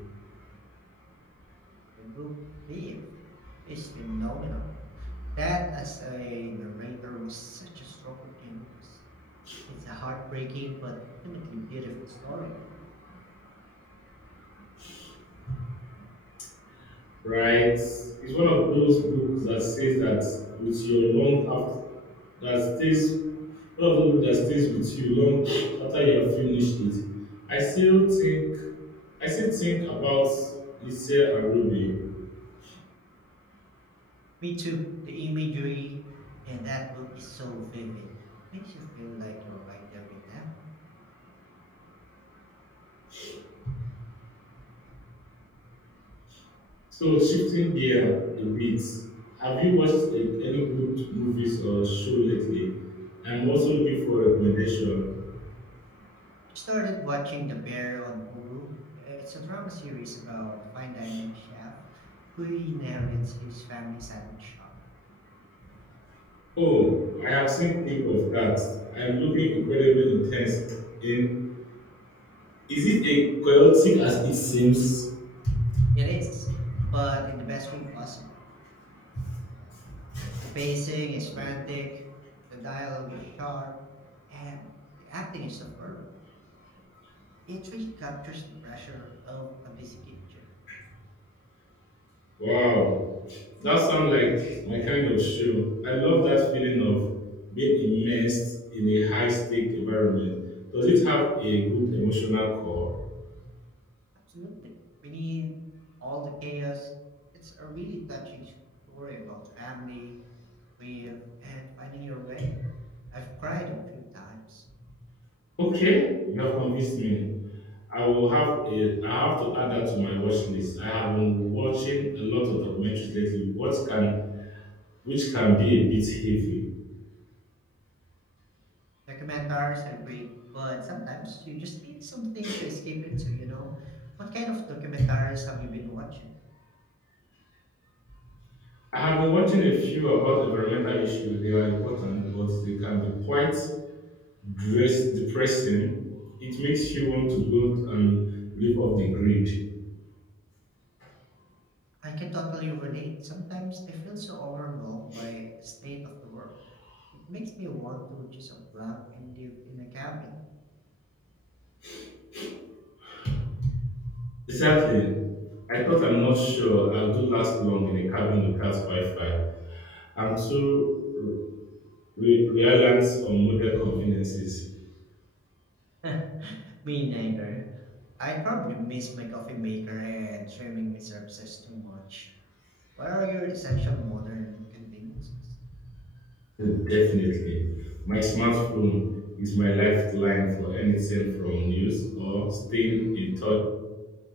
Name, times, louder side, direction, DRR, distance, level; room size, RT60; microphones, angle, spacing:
voice 1, 2.0-2.3 2.7-3.0 3.6-4.7 5.0-5.1 5.4-9.0 9.7-11.0 11.2-12.5 34.4-34.8 35.0-35.9 36.4-38.1 38.5-40.5 56.5-62.1 62.4-64.7 75.9-76.5 76.9-78.4 80.4-82.0 82.5-83.7 84.3-84.7 85.0-86.0 87.5-90.4 104.3-104.7 105.0-105.5 106.0-106.9 107.4-108.5 108.9-110.1 110.8-112.5 113.1-114.6 129.1-130.3 130.5-136.3 152.0-156.5 157.3-160.3 176.0-177.8 178.2-182.3 183.0-185.2, equal, 65° right, 1 dB, 0.6 m, -36 dB
voice 2, 14.8-15.1 17.2-21.7 22.4-23.1 23.8-27.0 27.5-28.4 29.2-30.5 30.8-31.9 32.6-32.7 43.1-43.4 47.0-49.0 49.4-52.7 53.2-55.1 61.0-61.2 63.0-63.1 66.6-71.3 72.7-75.0 75.4-75.9 76.7-76.9 79.2-79.3 80.1-80.5 90.7-90.8 92.4-93.0 93.3-97.0 97.5-98.4 98.7-100.3 100.7-102.9 112.4-112.5 115.6-117.2 117.9-124.1 125.0-126.6 132.4-132.6 133.1-133.2 135.0-135.1 138.9-143.7 144.4-145.9 146.4-148.2 148.5-149.5 155.1-155.2 161.8-162.0 162.3-162.5 163.0-163.7 164.0-164.1 164.5-165.1 165.7-169.4 169.7-170.9 171.2-171.3 172.2-174.6 186.6-187.6 188.1-189.1 189.4-193.5, left 1 dB, 55° left, -5 dB, 0.9 m, -24 dB
2.6 x 2.1 x 3.0 m, 1.1 s
head